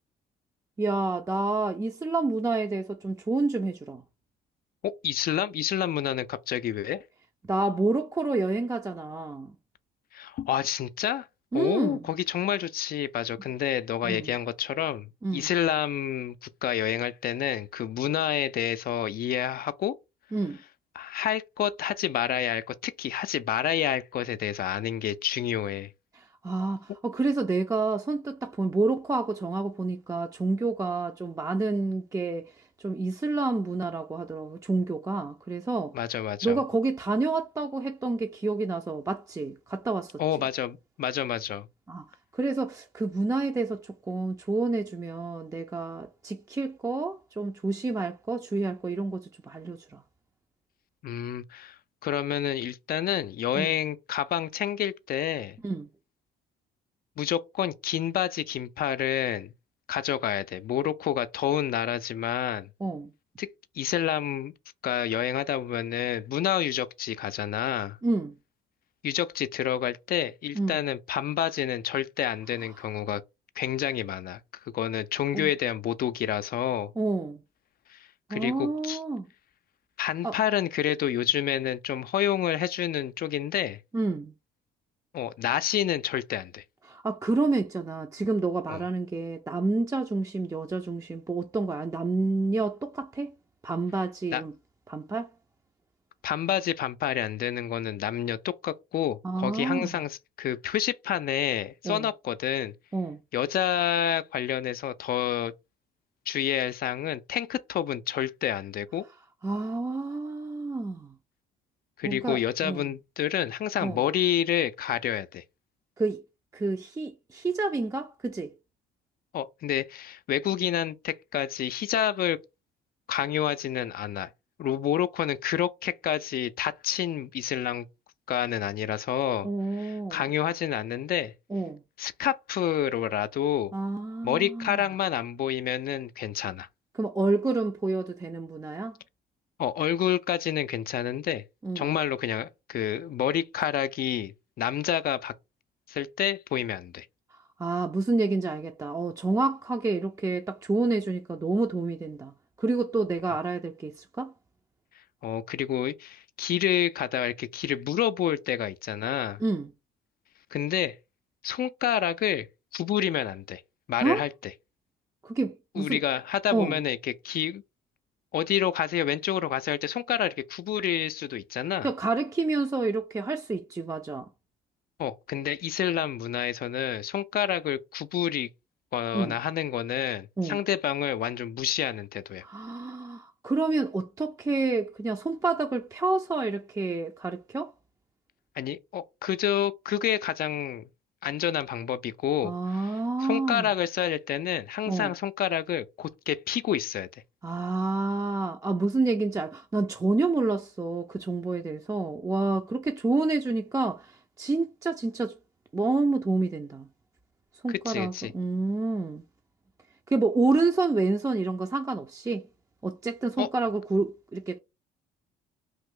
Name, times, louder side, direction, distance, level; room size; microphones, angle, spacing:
voice 1, 0.8-4.0 7.5-9.6 11.5-12.0 14.0-14.3 15.2-15.5 20.3-20.6 26.1-36.0 36.4-40.2 41.9-42.1 42.3-50.0 53.6-53.7 55.6-55.9 62.8-63.1 68.0-68.4 70.5-70.8 75.3-75.5 77.0-77.4 78.3-79.3 80.2-80.4 83.9-84.3 86.9-93.3 93.6-94.5 94.9-95.3 99.2-100.0 101.8-102.1 102.9-103.2 109.4-111.1 112.0-112.9 113.8-114.0 116.0-116.2 116.5-118.5 129.4-130.2 131.5-131.8 133.7-134.8 137.0-139.0 141.6-141.9 147.6-152.3 152.6-154.3 159.4-159.7 164.0-164.2 165.2-166.0 166.5-166.8 171.8-174.3 179.1-179.4 180.4-180.6 182.4-187.7 192.4-193.7 194.9-195.1 197.4-205.4 205.7-206.9 207.6-209.2 210.1-212.5 212.8-214.6, right 3 dB, 15° right, 0.5 m, -29 dB
voice 2, 4.8-7.0 10.1-11.3 11.5-15.1 15.3-19.9 21.0-25.9 35.9-36.6 40.2-41.7 51.0-55.6 57.2-59.5 59.9-62.7 63.4-63.5 63.8-64.5 64.8-68.0 69.0-73.2 73.6-74.4 74.7-76.9 77.9-79.0 80.0-83.8 85.1-86.6 88.7-88.8 94.3-94.4 96.2-102.7 103.3-105.5 106.3-109.0 112.0-115.4 119.3-122.4 123.1-124.3 124.6-127.9 128.3-129.5 129.8-131.3 132.0-133.7 134.2-136.7 139.6-141.4 141.8-144.3 144.6-145.3 145.9-147.1 155.2-159.4 160.5-161.0 161.4-162.5 162.7-163.6 163.9-164.3 165.8-167.6 168.3-171.9 175.0-178.5 178.9-182.4 188.6-190.9 191.2-192.9 193.2-197.1 207.7-208.3 213.4-213.5, left 11 dB, 50° left, 0.4 m, -29 dB
3.1 x 2.5 x 3.6 m
hypercardioid pair, 60°, 20 cm